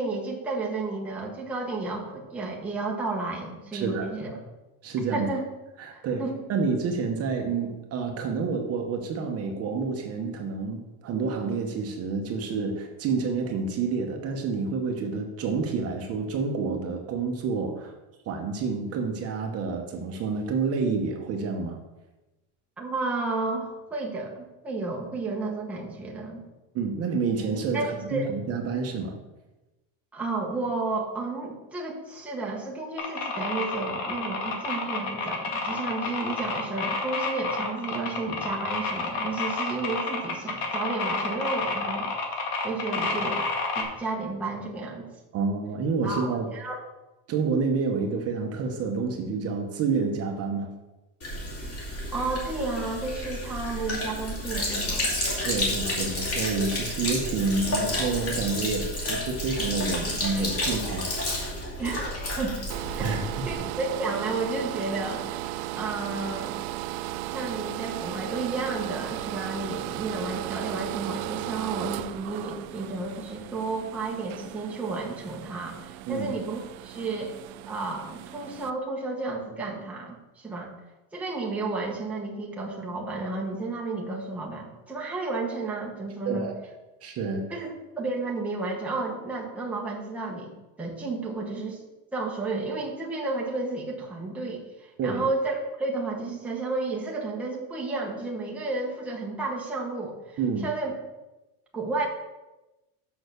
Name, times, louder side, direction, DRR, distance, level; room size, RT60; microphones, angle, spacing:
voice 1, 0.0-4.4 5.1-5.5 5.9-6.3 22.8-26.4 27.7-28.3 30.1-42.1 42.6-43.5 43.7-45.1 46.0-46.8 52.1-55.1 60.3-60.6 61.8-62.6 63.0-63.1 63.5-65.4 65.8-66.6 67.3-77.4 77.7-80.7 81.1-86.5 87.5-91.8 92.1-101.0 101.7-102.1, right 3 dB, 5° right, -2 dB, 0.9 m, -32 dB
voice 2, 3.7-4.1 4.8-5.3 5.8-6.2 6.5-17.9 18.3-21.8 26.7-29.2 45.3-46.5 47.3-50.7 55.3-61.1 63.0-63.5 76.1-76.3 86.2-86.5 87.0-87.7 95.0-95.2 100.4-100.7, right 4 dB, 35° right, 3 dB, 0.9 m, -29 dB
sound 1, 33.0-43.8, left 4 dB, 80° left, 2.0 m, -30 dB
Sink (filling or washing), 51.2-63.6, left 1 dB, 30° left, 2.4 m, -30 dB
sound 2, 62.7-78.7, right 14 dB, 70° right, 0.5 m, -36 dB
6.3 x 6.1 x 6.6 m, 1.0 s
cardioid pair, 170°, 44 cm